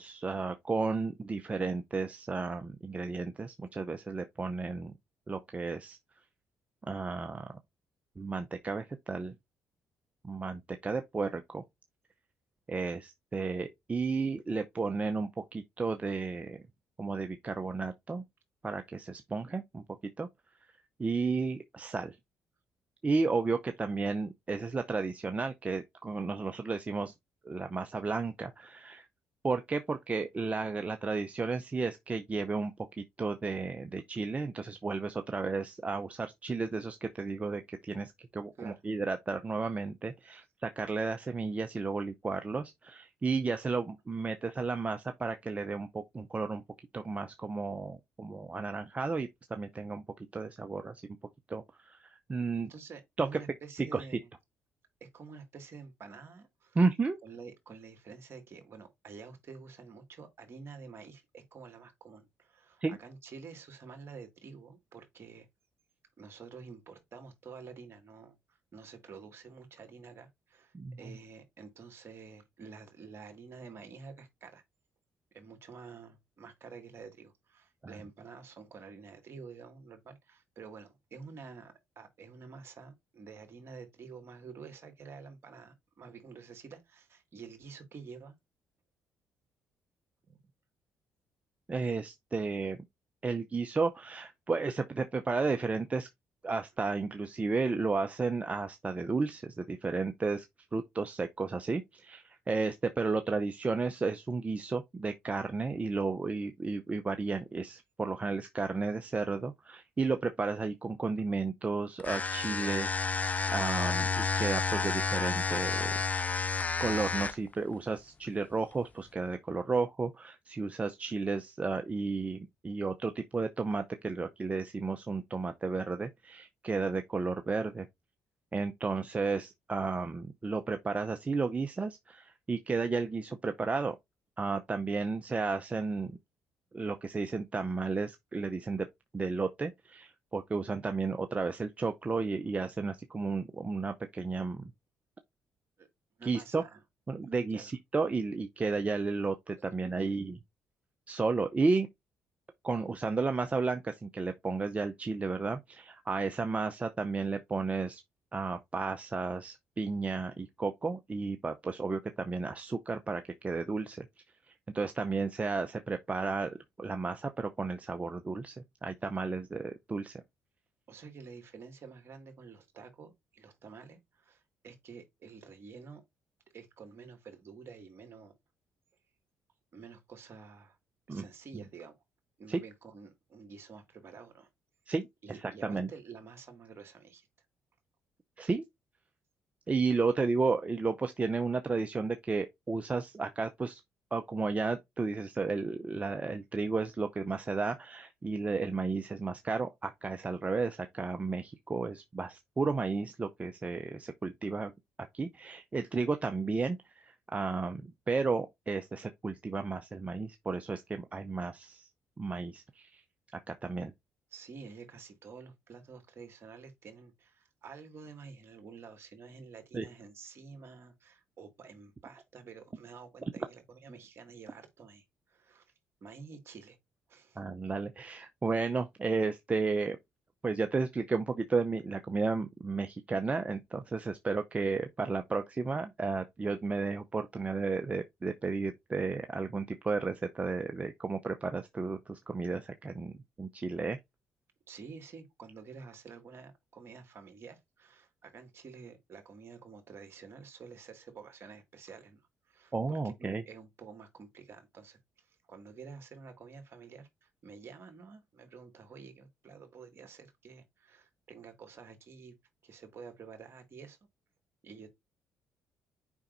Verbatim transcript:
ah, con diferentes ah, ingredientes. Muchas veces le ponen lo que es ah, manteca vegetal, manteca de puerco, este, y le ponen un poquito de, como de bicarbonato para que se esponje un poquito y sal. Y obvio que también esa es la tradicional, que con- nos- nosotros le decimos la masa blanca. ¿Por qué? Porque la, la tradición en sí es que lleve un poquito de, de chile, entonces vuelves otra vez a usar chiles de esos que te digo de que tienes que, que como que hidratar nuevamente, sacarle las semillas y luego licuarlos y ya se lo metes a la masa para que le dé un poco un color un poquito más como, como anaranjado y pues también tenga un poquito de sabor, así un poquito mm, Entonces, es toque una pe- especie de, picosito. es como una especie de empanada, Ujú. con la, con la diferencia de que, bueno, allá ustedes usan mucho harina de maíz, es como la más común. Sí, Acá en Chile se usa más la de trigo porque nosotros importamos toda la harina, no, no se produce mucha harina acá. ujú, Eh, entonces, la, la harina de maíz acá es cara, es mucho más, más cara que la de trigo. Las ah, empanadas son con harina de trigo, digamos, normal, pero bueno, es una, ah, es una masa de harina de trigo más gruesa que la de la empanada, más bien gruesecita, y el guiso que lleva, Este, el guiso, pues se, se prepara de diferentes, hasta inclusive lo hacen hasta de dulces, de diferentes frutos secos así. Este, pero lo tradición es, es un guiso de carne y lo y, y- y varían. Es por lo general es carne de cerdo y lo preparas ahí con condimentos, ah, chiles, am, y queda pues de diferente color, ¿no? Si pre- usas chiles rojos, pues queda de color rojo. Si usas chiles ah, y, y otro tipo de tomate, que lo- aquí le decimos un tomate verde, queda de color verde. Entonces, am, lo preparas así, lo guisas y queda ya el guiso preparado. Ah, también se hacen lo que se dicen tamales, le dicen de, de elote, porque usan también otra vez el choclo y, y hacen así como un- una pequeña una guiso masa, bueno, de claro, guisito y, y queda ya el elote con también tortilla. ahí solo. Y con, usando la masa blanca sin que le pongas ya el chile, ¿verdad? A esa masa también le pones ah, pasas, piña y coco y pa- pues obvio que también azúcar para que quede dulce. Entonces también se, ha- se prepara la masa pero con el sabor dulce. Hay tamales de dulce. O sea que la diferencia más grande con los tacos y los tamales es que el relleno es con menos verdura y menos, menos cosas Mm, mm. sencillas, digamos. Más Sí, bien con un guiso más preparado, ¿no? sí, Y, y exactamente. aparte la masa más gruesa, me dijiste. Sí. Y luego te digo, y luego pues tiene una tradición de que usas acá pues ah, como allá tú dices el, la- el trigo es lo que más se da y le- el maíz es más caro, acá es al revés, acá México es bas- puro maíz lo que se, se cultiva aquí, el trigo también, ah, pero este se cultiva más el maíz, por eso es que hay más maíz acá también. Sí, allá casi todos los platos tradicionales tienen algo de maíz en algún lado. Si no es en la Sí. harina, es encima o pa- en pasta, pero me he dado cuenta que la comida mexicana lleva harto maíz. Maíz y chile. Ándale. Bueno, este, pues ya te expliqué un poquito de mi, la comida mexicana, entonces espero que para la próxima ah, yo me dé oportunidad de, de- de pedirte algún tipo de receta de, de cómo preparas tú tus comidas acá en, en Chile, ¿eh? Sí, sí, cuando quieras hacer alguna comida familiar, acá en Chile la comida como tradicional suele hacerse por ocasiones especiales, ¿no? Oh, Porque ok. es un poco más complicada. Entonces, cuando quieras hacer una comida familiar, me llamas, ¿no? Me preguntas, oye, ¿qué plato podría ser que tenga cosas aquí que se pueda preparar y eso? Y yo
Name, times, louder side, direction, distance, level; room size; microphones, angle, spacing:
voice 1, 0.0-4.9 5.3-6.0 6.9-7.5 8.2-9.3 10.2-11.6 12.7-16.6 17.0-18.2 18.6-19.8 20.2-20.3 21.0-22.2 23.0-27.1 27.4-29.1 29.4-46.6 46.9-50.0 50.3-50.9 51.5-52.7 53.2-53.4 53.9-54.0 56.8-57.2 62.8-63.0 70.7-71.0 77.8-78.0 91.7-92.8 93.2-96.1 96.4-100.4 100.7-116.3 116.8-127.9 128.5-134.0 134.4-136.1 136.7-138.9 139.1-144.7 146.3-146.6 147.1-150.3 151.1-151.9 152.6-158.0 158.3-164.1 164.7-168.5 168.8-170.2 181.1-181.2 181.5-181.6 182.5-182.6 184.9-185.9 188.4-188.6 189.7-193.8 194.1-204.7 205.1-211.9 212.2-213.0 213.3-213.9 219.7-219.9 227.4-230.0 230.4-244.0 252.7-253.4, right 4 dB, 25° right, 0.6 m, -33 dB
voice 2, 52.7-54.3 55.0-56.8 57.2-65.5 66.2-74.6 75.3-88.3 90.3-90.4 145.8-145.9 146.2-146.8 147.5-147.7 149.6-150.2 170.9-176.0 176.5-178.3 179.7-180.8 181.1-182.0 182.4-184.5 185.2-187.3 214.3-225.7 226.0-226.8 227.1-227.4 244.7-252.2 252.5-262.3 262.6-264.0 264.6-264.9, right 5 dB, 50° right, 2.1 m, -50 dB
sound 1, 112.0-117.5, left 4 dB, 30° left, 0.6 m, -31 dB
7.1 x 5.2 x 2.6 m
supercardioid pair, 70°, 5 cm